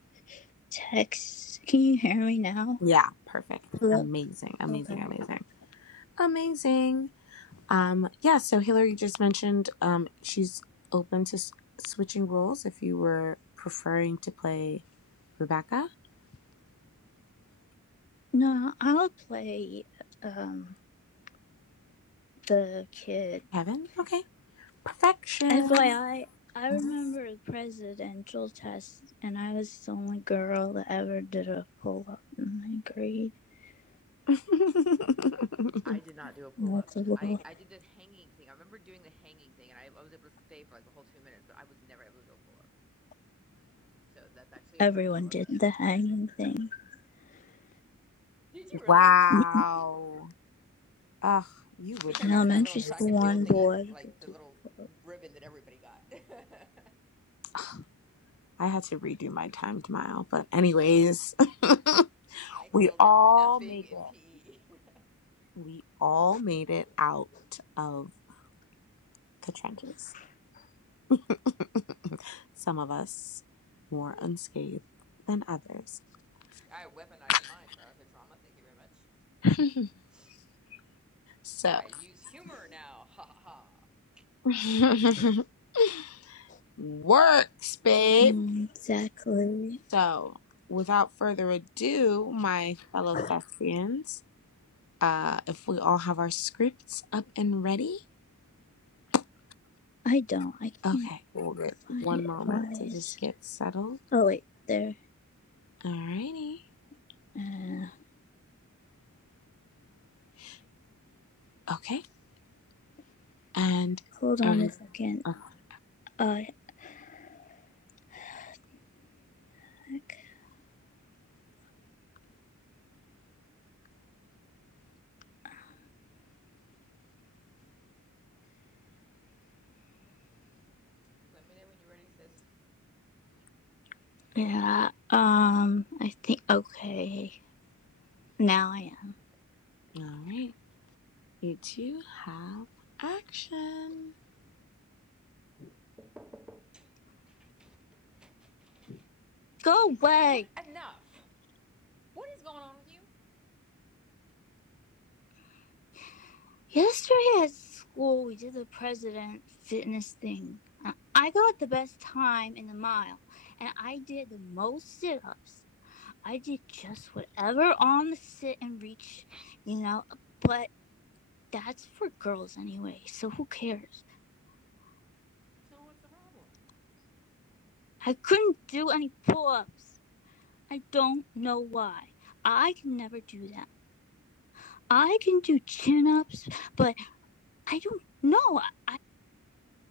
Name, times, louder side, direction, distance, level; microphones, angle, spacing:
voice 1, 0.7-2.8 3.8-4.1 4.7-5.1 18.3-19.8 20.2-20.7 22.5-23.4 25.5-26.2 26.5-28.9 29.2-33.3 36.6-37.4 44.8-46.7 49.3-49.6 52.2-53.9 54.8-54.9 57.7-57.8 70.1-70.3 88.2-89.8 93.1-93.3 100.0-101.1 101.9-102.2 102.5-103.2 104.1-104.4 104.7-104.9 107.3-107.9 114.2-114.7 115.0-115.2 116.2-116.5 116.8-117.4 118.1-118.6 119.9-120.0 125.4-125.6 134.4-137.4 138.4-139.1 145.6-145.7 148.9-149.0 149.6-150.4 156.0-156.3 156.7-159.4 159.7-165.3 165.9-169.2 169.7-170.0 170.4-170.7 171.5-171.7 172.0-173.9 178.0-179.6 180.7-182.1 182.4-183.7 184.6-187.1 187.7-189.0, left 5 dB, 35° left, 0.5 m, -28 dB
voice 2, 2.8-3.6 3.9-5.4 5.9-10.6 10.9-11.5 11.8-14.8 15.4-15.9 23.5-24.2 24.9-25.9 26.7-27.1 34.3-36.0 48.9-50.2 51.2-51.5 51.8-52.1 57.5-57.8 58.6-64.1 65.6-67.3 67.8-68.1 69.4-69.9 71.1-73.2 73.9-74.8 75.3-75.8 77.3-77.4 79.4-79.9 81.4-81.8 84.4-85.4 85.7-86.4 86.8-88.3 89.9-90.3 90.7-94.2 95.0-98.0 99.1-99.2 100.8-101.7 102.0-104.0 105.8-106.6 110.4-110.6 111.7-112.0 113.5-114.0 114.4-114.7 115.2-115.4 139.9-140.5 141.4-142.7 143.0-144.1, left 5 dB, 80° left, 0.7 m, -27 dB
voice 3, 35.8-36.9 37.2-42.7 44.1-45.7 48.5-49.2 52.0-57.0 62.5-65.1 76.7-79.0 80.1-80.4 81.7-84.2 93.2-93.4 131.3-132.4 139.2-139.4 139.9-140.0 146.0-146.9 147.3-149.1 150.3-151.6 152.1-153.1 166.9-167.0 169.3-169.7 175.7-176.6, right 1 dB, 5° right, 4.3 m, -53 dB
head